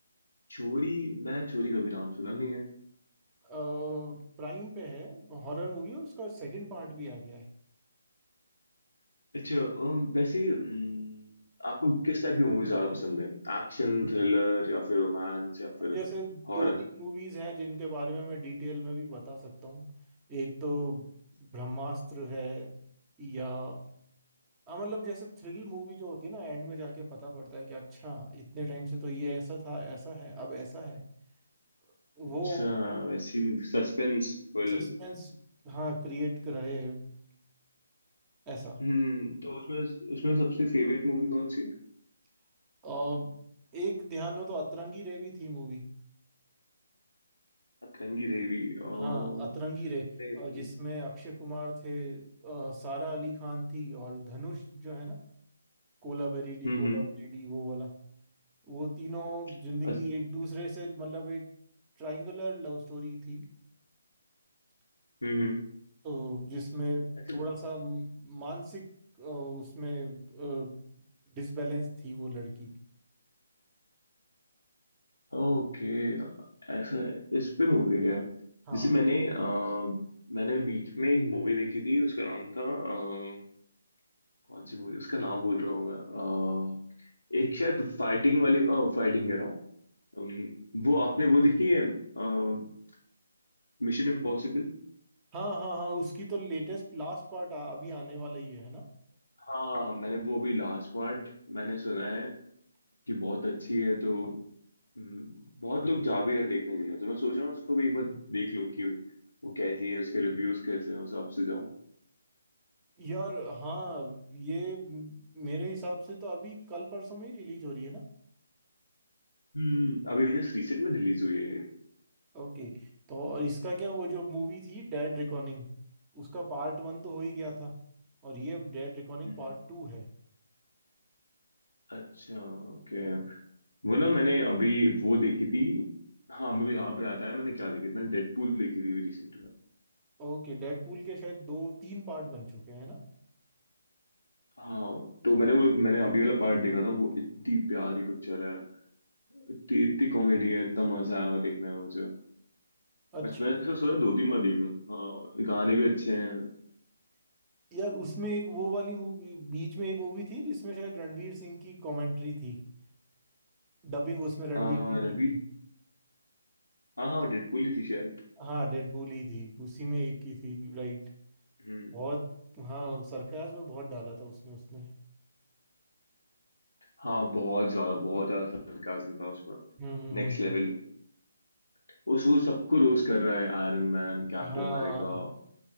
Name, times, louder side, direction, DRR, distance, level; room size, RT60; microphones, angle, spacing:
voice 1, 0.5-2.7 9.3-11.3 11.6-16.0 16.5-16.8 32.4-34.9 38.8-41.7 48.0-49.5 50.2-50.6 56.6-57.0 59.8-60.0 65.2-65.6 67.3-67.4 75.3-76.3 76.7-78.3 78.7-80.0 80.3-83.4 84.5-86.8 87.3-89.6 90.1-92.6 93.8-94.7 99.5-101.2 101.5-102.3 103.1-104.4 105.0-105.3 105.6-109.0 109.4-111.7 119.5-121.6 129.2-129.5 131.9-133.4 133.8-135.9 136.3-139.5 144.6-148.6 149.3-152.1 153.2-156.5 164.5-165.3 167.0-168.1 171.6-171.9 177.0-179.6 180.1-180.7 182.1-185.3, left 1 dB, 90° left, -3 dB, 0.7 m, -29 dB
voice 2, 3.4-7.4 15.8-19.8 20.3-21.0 21.5-22.7 23.2-23.8 24.7-31.0 32.2-32.6 34.7-37.1 38.5-38.8 42.8-43.3 43.7-45.8 48.9-50.1 50.3-55.2 56.0-57.9 58.7-61.5 62.0-63.5 66.0-67.0 67.3-68.8 69.2-70.8 71.3-72.7 78.7-78.9 95.3-98.8 113.0-118.0 122.3-125.7 126.1-127.7 128.2-130.1 140.2-143.0 153.1-153.6 157.7-162.6 163.8-165.4 168.4-171.0 171.9-172.2 172.6-174.9 179.8-180.4 184.4-185.2, right 1 dB, 20° right, 0 dB, 0.6 m, -37 dB
3.3 x 3.1 x 3.5 m, 0.67 s
figure-of-eight pair, 145°, 0 cm